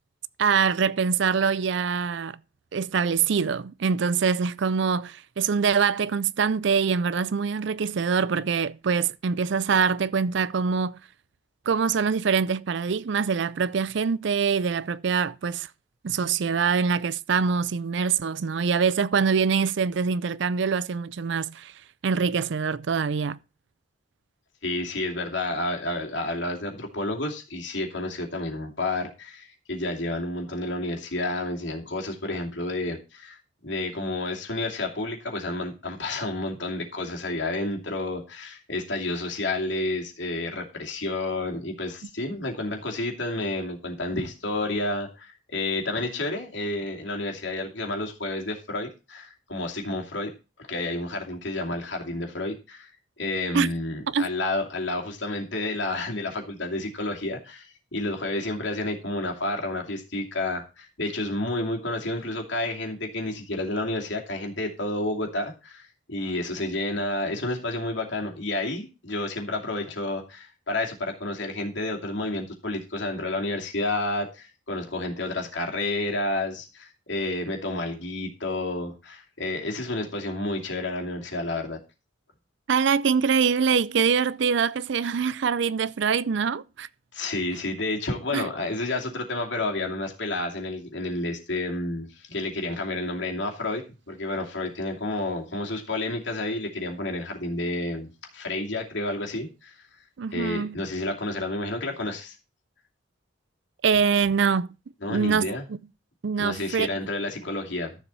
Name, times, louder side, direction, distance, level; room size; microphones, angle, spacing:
voice 1, 0.4-2.4 2.7-11.0 11.7-15.7 16.0-21.7 22.0-23.4 53.5-53.7 54.1-54.3 82.7-86.9 88.3-88.5 100.2-100.8 103.8-104.7 105.1-105.4 105.7-105.8 106.2-106.9, right 6 dB, 65° right, 0.4 m, -24 dB
voice 2, 24.6-33.4 33.6-50.3 50.6-52.9 53.2-81.8 87.1-99.9 100.3-102.4 105.0-105.6 106.4-107.9, left 2 dB, 65° left, 2.6 m, -30 dB
13.0 x 7.3 x 4.1 m
head